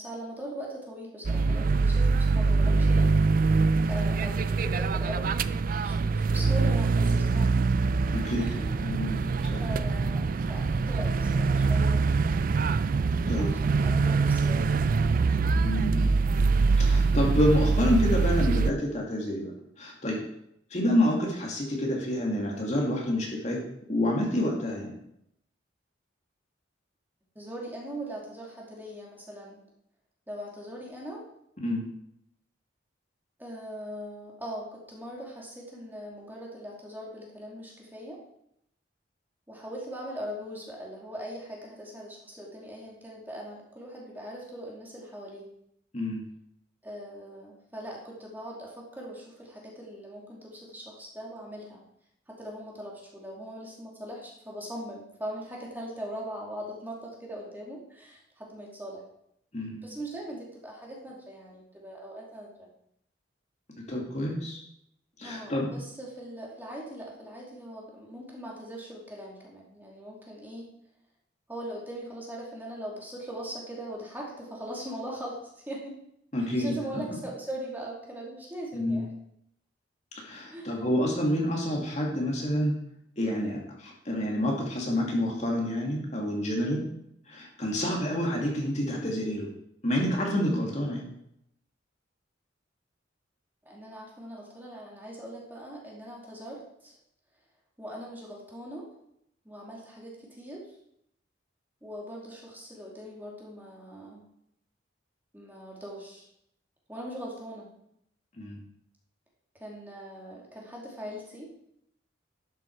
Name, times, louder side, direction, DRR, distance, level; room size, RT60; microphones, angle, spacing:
voice 1, 0.0-7.6 8.4-8.7 9.6-12.4 13.4-15.5 27.3-29.6 30.3-31.3 33.4-38.2 39.5-45.5 46.8-51.8 52.3-59.0 59.8-62.7 65.2-70.7 71.5-75.9 76.6-79.1 80.5-80.8 86.7-87.0 87.7-87.9 93.6-97.0 97.8-98.9 99.4-100.7 101.8-104.2 105.3-106.3 106.9-107.7 109.5-111.5, right 1 dB, 10° right, -3 dB, 2.5 m, -40 dB
sound 1, 1.2-18.7, right 4 dB, 45° right, 0.4 m, -24 dB
voice 2, 8.1-9.6 13.3-13.5 15.6-16.1 16.8-19.5 19.8-20.2 20.7-23.6 23.9-24.9 31.6-31.8 45.9-46.2 59.5-59.8 63.9-64.6 65.2-65.7 76.3-76.7 78.7-79.0 80.1-82.7 83.2-86.8 87.3-89.5 89.8-91.1 108.4-108.6, left 1 dB, 40° left, -1 dB, 2.2 m, -28 dB
11.5 x 8.2 x 4.5 m, 0.75 s
head